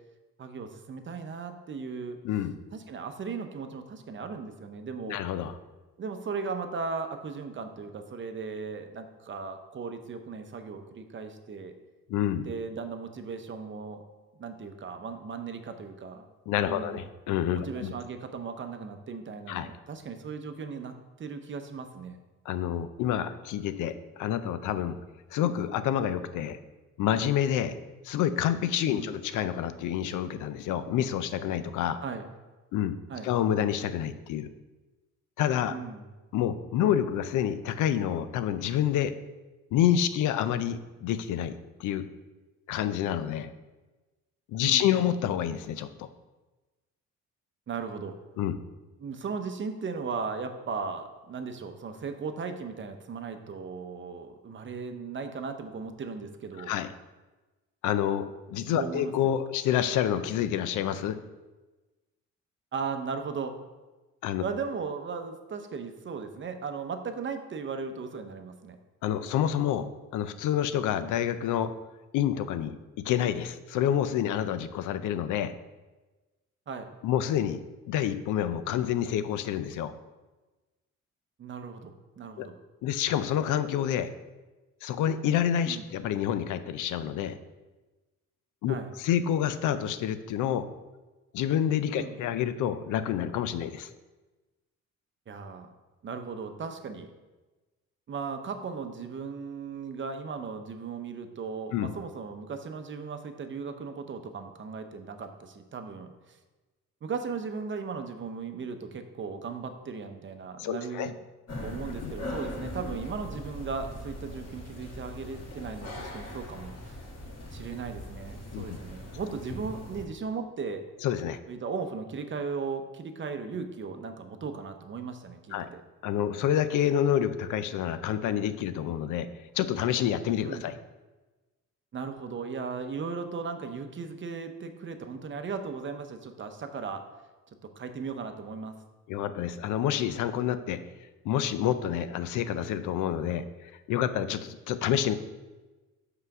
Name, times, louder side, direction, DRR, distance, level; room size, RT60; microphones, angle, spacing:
voice 1, 0.4-2.2 2.7-5.2 6.0-11.7 12.4-14.0 14.4-16.3 16.7-17.0 17.5-22.2 28.9-29.2 32.0-32.3 33.1-33.3 35.7-36.1 44.6-44.9 47.7-48.2 49.0-56.7 58.7-59.3 62.7-63.6 64.4-68.8 76.7-76.9 81.4-82.6 85.7-85.8 88.7-88.9 91.9-92.2 95.3-95.7 96.0-97.1 98.1-106.4 107.0-111.2 111.6-117.0 117.5-120.8 121.5-125.8 130.4-130.7 131.9-137.0 137.8-138.7, right 5 dB, 40° right, 7 dB, 0.7 m, -37 dB
voice 2, 5.1-5.6 12.1-12.5 16.5-17.9 19.5-19.7 22.5-25.0 25.3-26.6 27.0-27.7 28.0-32.0 32.7-33.0 33.2-34.5 35.4-35.8 36.3-39.1 39.7-41.5 41.8-42.1 42.7-43.5 44.5-46.1 48.4-48.6 56.7-56.9 57.8-61.2 64.2-64.4 69.0-69.9 70.1-71.7 72.1-72.8 73.0-75.5 77.0-77.6 77.9-79.9 82.4-82.5 82.8-84.1 84.8-87.4 88.6-90.7 91.3-93.9 101.7-101.9 110.6-111.1 112.0-112.1 118.5-118.8 121.0-121.4 125.5-125.7 126.0-129.3 129.6-130.8 139.1-140.8 141.2-143.4 143.9-145.1, left 10 dB, 80° left, 12 dB, 0.5 m, -28 dB
sound 1, 111.5-120.1, left 1 dB, 55° left, 1.8 m, -40 dB
5.5 x 3.9 x 5.9 m, 1.2 s
cardioid pair, 90°, 30 cm